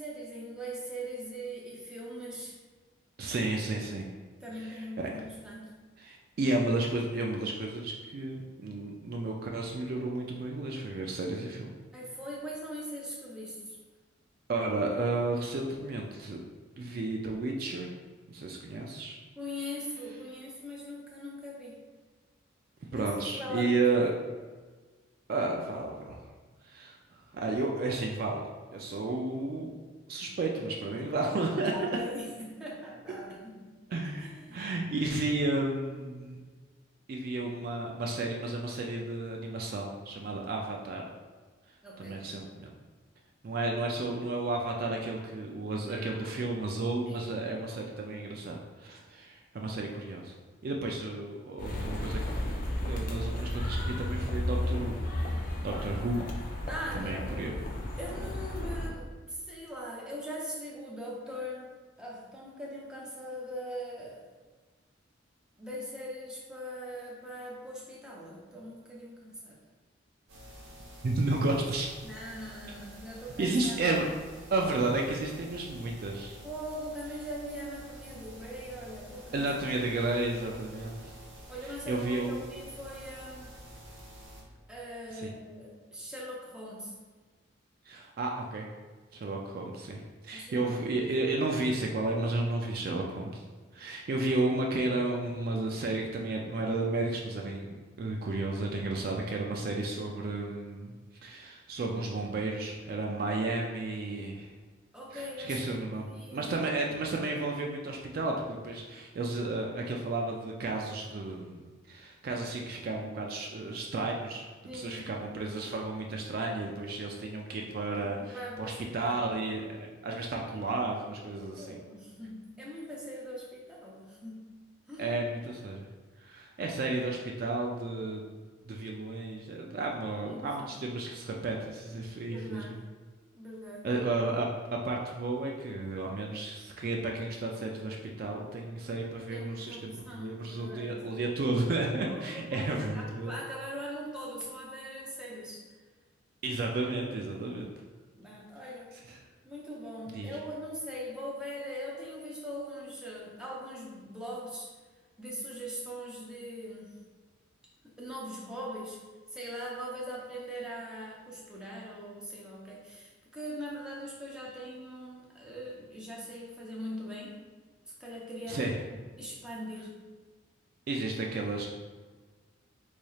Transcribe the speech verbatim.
Séries em inglês, séries e, e filmes. Sim, sim, sim. Também é bastante. E é uma das coisas, é uma das coisas que, no meu caso, melhorou muito o meu inglês, foi ver séries e filmes. Aí foi, quais são as séries que vistes? Ora, ah, recentemente vi The Witcher, não sei se conheces. Conheço, conheço, mas nunca, nunca vi. Dizem que Prontos, vale a e pena. ah, ah, vale, vale. Ah, eu, é assim, vale. Eu sou o suspeito, mas para mim vale. Ok, está bem. E vi, hum, e vi uma, uma série, mas é uma série de animação chamada Avatar, Ok. também recentemente. Não é, não é, só, não é o Avatar aquele, que, o, az- aquele do filme azul, mas Sim. é é uma série também engraçada. É uma série curiosa. E depois, uh, outra coisa que, uh, das outras coisas que vi também foi Doctor Who. Doctor Who, Ah, também é curioso. eu não, sei lá, eu já assisti o Doctor, ah, estou um bocadinho cansada das séries para para o hospital, estou um bocadinho cansada. Não gostas? Não, não, não, não, já estou Existe, é, cansada. a verdade é que existem mesmo muitas. Fogo, também já vi a Anatomia do Grey, olha, estou Anatomia de cansada. Grey, exatamente. Olha, uma Eu série vi nova que eu o. vi foi ah, Sim. ah, Sherlock Holmes. Ah, ok. Sherlock Holmes, sim. Não sei Eu, se vi- eu, eu não vi, sei qual é, mas eu não vi Sherlock Holmes. Eu vi uma que era uma série que também era- não era de médicos, mas era em- eh, curiosa, era engraçada, que era uma série sobre, hum, sobre uns bombeiros. Era Miami. Ok, acho Esqueci que o nome. Mas vi. também, é- mas também envolvia muito hospital, porque depois eles, eh, aquilo falava de casos de casos assim que ficavam um bocado eh, estranhos, de pessoas que Sim, ficavam presas de forma muito estranha e depois eles tinham que ir para, para para o o hospital hospital. e eh, às vezes estavam colados, umas coisas assim. Pô, é muita série do hospital. É muito sério. É série de hospital, de, de vilões. é- Há, uma- Sim, há muitos sim. temas que se repetem, Verdade, infelizmente. A, verdade. a, a- a parte boa é que, ao menos, se quer, para quem está de séries do hospital, tem série para ver nos Tem seus tempos opção, livres o dia, verdade. o dia todo. Ou, ou É podes muito a- bom. acabar o ano todo só a ver séries. Exatamente, exatamente. Ah, olha, muito bom. Diz-me. Eu não sei, vou ver. Eu tenho visto alguns, eh, alguns blogs de sugestões de novos hobbies, sei lá, talvez aprender a costurar ou sei lá o quê. Porque na verdade os que eu já tenho, eh, já sei fazer muito bem. Se calhar queria Sim, expandir. existem aquelas.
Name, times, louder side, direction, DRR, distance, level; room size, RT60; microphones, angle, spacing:
voice 1, 0.0-2.6 4.4-5.7 11.9-13.8 19.4-21.8 22.9-24.0 31.7-33.8 34.2-34.7 41.8-42.3 45.8-46.3 47.1-47.2 56.7-57.6 58.0-64.2 65.6-69.5 72.0-73.9 76.4-79.5 81.5-83.6 84.7-86.9 90.3-91.0 103.3-103.5 104.9-106.7 114.6-115.2 118.0-119.3 121.6-124.5 124.9-125.1 130.3-130.5 132.3-132.9 133.3-133.9 139.3-141.0 142.1-145.6 146.5-146.6 148.1-148.9 149.4-154.7 155.2-157.0 158.0-159.0 159.3-167.4 168.0-168.7 169.2-170.0, equal, 5° right, -5 dB, 0.6 m, -41 dB
voice 2, 3.2-4.1 4.6-5.2 6.0-11.7 14.5-16.4 16.8-17.9 18.3-19.2 22.9-24.1 25.3-26.3 26.6-27.0 27.3-28.4 28.7-29.8 30.1-32.0 33.9-36.4 37.1-41.1 42.0-42.7 43.4-50.3 50.6-52.5 52.8-55.0 55.6-56.2 56.9-57.5 71.0-71.9 73.4-74.1 74.5-76.4 79.3-81.1 81.6-82.4 85.1-85.3 87.9-88.7 89.1-93.4 93.7-100.9 101.2-104.5 105.1-111.6 111.9-114.5 114.7-121.8 125.0-125.8 126.2-128.3 128.6-132.8 133.8-143.3 146.4-147.7 148.9-149.2 150.1-150.4 168.5-168.8 170.9-171.7, right 2 dB, 50° right, 0 dB, 0.3 m, -32 dB
sound 1, 51.6-58.9, left 1 dB, 45° left, 0.5 m, -33 dB
sound 2, 70.3-84.4, equal, 85° right, 0.9 m, -49 dB
4.0 x 3.1 x 2.3 m, 1.4 s
head